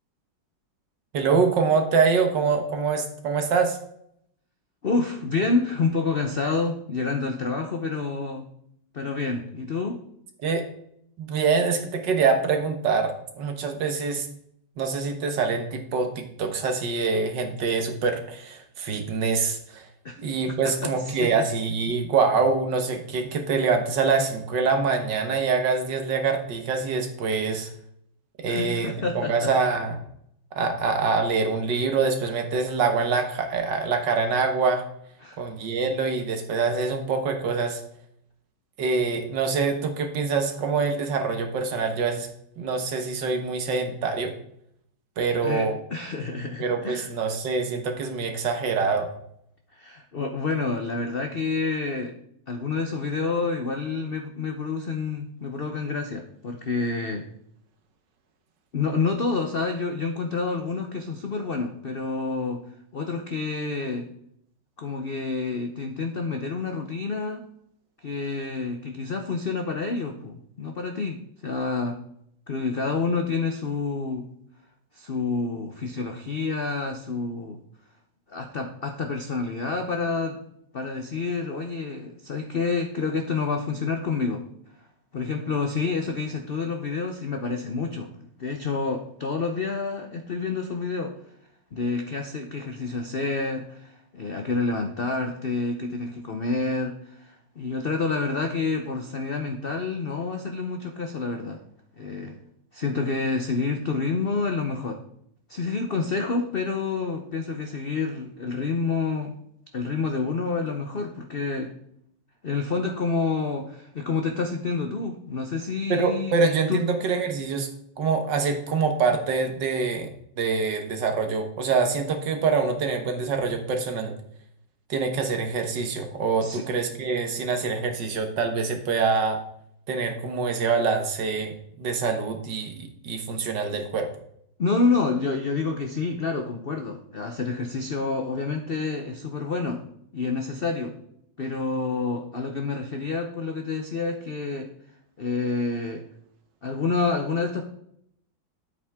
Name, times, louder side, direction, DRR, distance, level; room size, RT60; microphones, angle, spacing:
voice 1, 1.1-3.8 10.4-10.7 11.2-14.3 14.8-19.9 20.2-27.7 28.4-30.0 30.6-34.9 35.4-37.8 38.8-42.3 42.6-44.3 45.2-45.8 46.6-49.1 115.9-117.7 118.0-124.2 124.9-129.4 129.9-134.1, right 4 dB, 65° right, 6 dB, 1.8 m, -25 dB
voice 2, 4.8-8.5 8.9-10.0 20.0-20.2 20.5-21.3 28.5-29.5 35.2-35.4 45.4-47.1 49.7-52.2 52.5-57.3 58.7-62.6 62.9-64.1 64.8-67.4 68.0-72.0 72.5-74.3 74.9-77.6 78.3-80.4 80.7-84.4 85.1-91.2 91.7-101.6 102.0-102.4 102.7-105.0 105.5-109.3 109.7-111.7 112.4-116.4 116.7-116.8 126.4-126.7 134.6-139.8 140.1-141.0 141.4-144.7 145.2-146.0 146.6-147.7, left 4 dB, 65° left, 4 dB, 0.5 m, -28 dB
10.0 x 8.2 x 3.6 m, 0.70 s
omnidirectional pair, 2.1 m